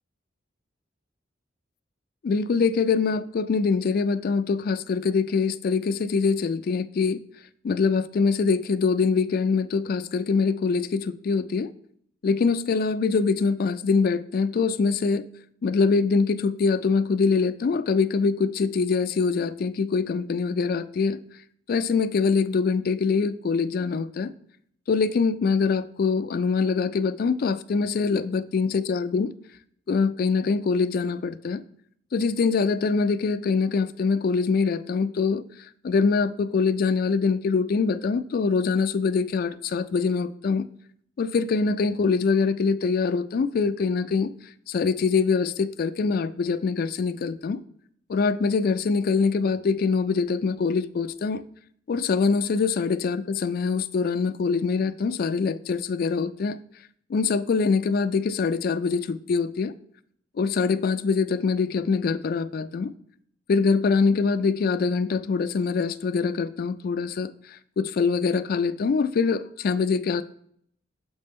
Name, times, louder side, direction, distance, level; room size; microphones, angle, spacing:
voice 1, 2.2-7.2 7.6-11.7 12.2-15.2 15.6-21.2 21.7-24.3 24.9-29.3 29.9-31.6 32.1-35.4 35.8-40.7 41.2-44.3 44.7-47.6 48.1-51.4 51.9-56.6 57.1-59.7 60.4-62.9 63.5-70.2, left 5 dB, 55° left, 0.3 m, -24 dB
6.6 x 5.2 x 3.5 m
head